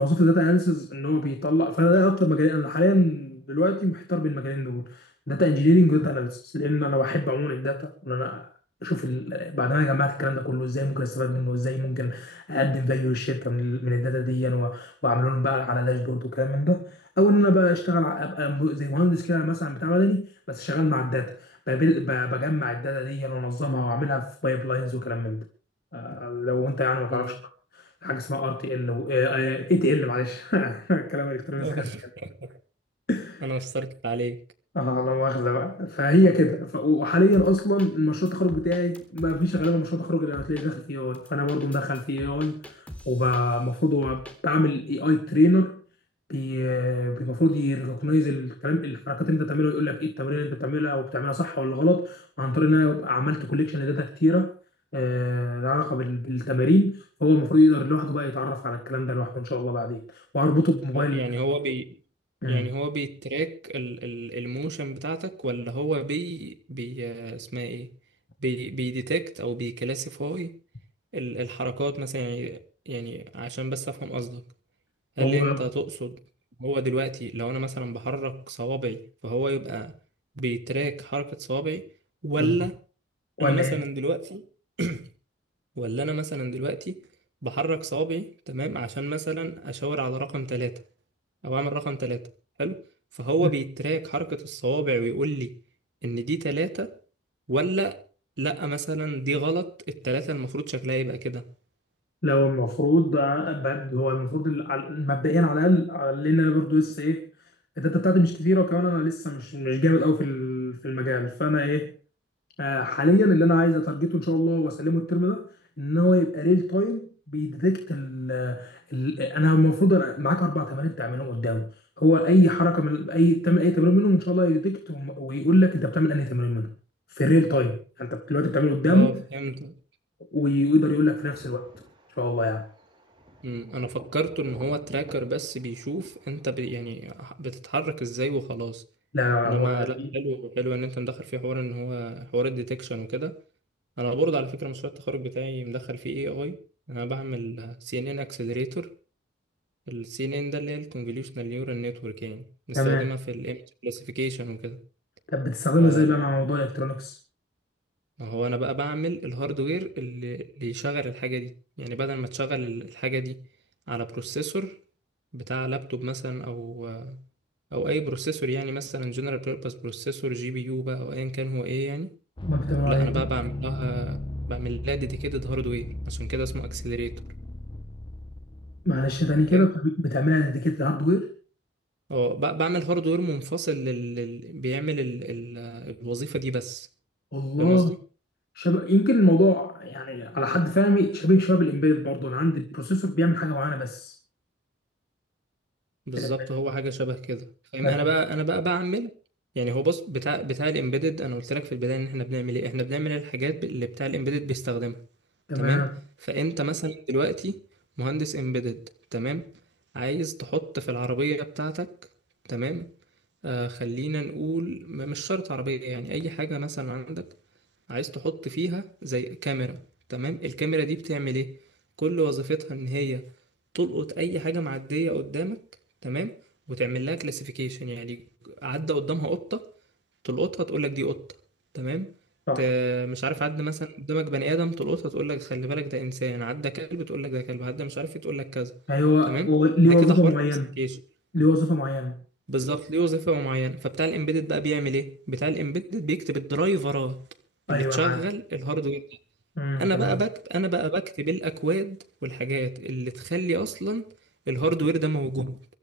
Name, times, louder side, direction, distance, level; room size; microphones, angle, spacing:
voice 1, 0.0-8.5 8.8-25.4 25.9-27.3 27.7-31.9 33.1-33.4 34.8-45.8 46.3-54.5 54.9-61.3 62.4-62.7 75.2-75.6 82.4-82.5 83.4-83.8 93.4-93.5 102.2-107.2 107.8-111.9 112.6-115.5 115.8-121.7 122.0-126.7 127.1-129.2 130.3-131.7 132.2-132.6 139.1-140.1 152.7-153.1 155.3-157.2 172.5-173.2 178.9-181.3 187.3-187.9 188.6-194.1 196.2-196.3 197.8-198.0 205.5-205.9 232.5-232.6 238.9-240.7 241.3-242.2 247.7-248.2 249.6-250.1, left 1 dB, 55° left, 1.8 m, -23 dB
voice 2, 31.6-32.5 33.4-34.4 60.9-62.0 62.5-67.9 68.4-70.6 71.1-72.6 72.9-74.4 75.2-76.2 76.6-79.9 80.4-81.9 82.2-82.7 83.4-84.4 84.8-85.1 85.8-87.0 87.4-90.8 91.4-92.3 92.6-92.8 93.2-95.5 96.0-96.9 97.5-98.0 98.4-101.4 128.9-129.7 133.4-138.8 139.4-143.4 144.0-146.6 146.9-148.9 149.9-154.8 155.8-156.2 158.2-161.5 161.8-163.4 163.9-164.7 165.3-167.2 167.7-172.1 172.8-174.2 174.5-177.2 179.5-179.7 182.1-186.9 187.6-188.0 196.1-197.5 197.7-199.1 199.5-205.0 205.5-205.9 206.3-207.6 208.0-208.8 209.1-209.4 209.9-211.9 212.5-212.9 213.4-217.3 217.9-219.8 220.1-221.5 222.0-223.2 223.7-225.6 226.0-226.4 226.7-229.6 230.2-231.2 231.7-232.1 232.6-238.7 239.3-239.5 239.9-240.3 240.8-241.0 242.5-247.2 247.7-249.0 249.8-254.1 254.5-255.6, right 2 dB, 70° right, 1.5 m, -29 dB
sound 1, 37.3-37.9 38.3-39.7 40.3-40.7 41.1-43.7 44.0-44.4, equal, 10° left, 3.6 m, -42 dB
sound 2, 131.1-136.9, equal, 25° right, 4.0 m, -49 dB
sound 3, 172.4-179.6, left 1 dB, 25° left, 1.0 m, -35 dB
23.5 x 14.0 x 3.6 m
head